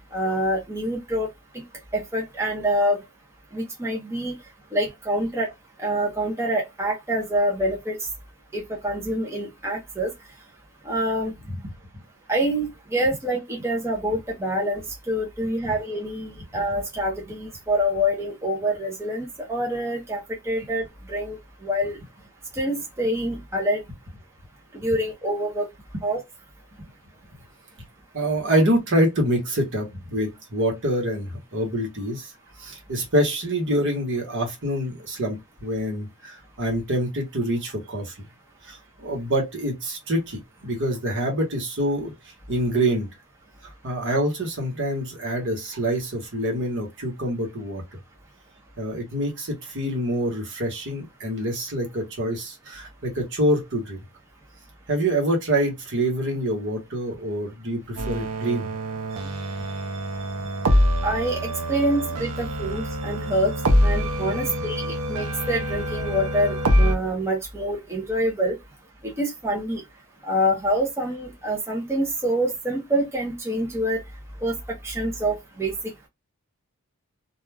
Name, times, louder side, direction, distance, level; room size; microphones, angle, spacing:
voice 1, 0.1-1.3 1.5-1.6 1.9-3.0 3.5-4.4 4.7-5.5 5.8-8.0 8.5-10.1 10.8-11.3 12.3-22.0 22.5-23.8 24.7-25.7 26.0-26.2 61.0-63.5 63.8-68.6 69.2-69.8 70.3-74.0 74.4-74.6 74.8-75.7, equal, 10° right, 0.6 m, -26 dB
voice 2, 28.1-32.3 32.6-38.1 38.6-43.1 43.6-47.8 48.8-54.0 54.9-58.7 64.2-64.6, right 1 dB, 60° right, 1.1 m, -26 dB
sound 1, 58.0-66.9, equal, 80° right, 0.6 m, -24 dB
2.3 x 2.3 x 3.2 m
head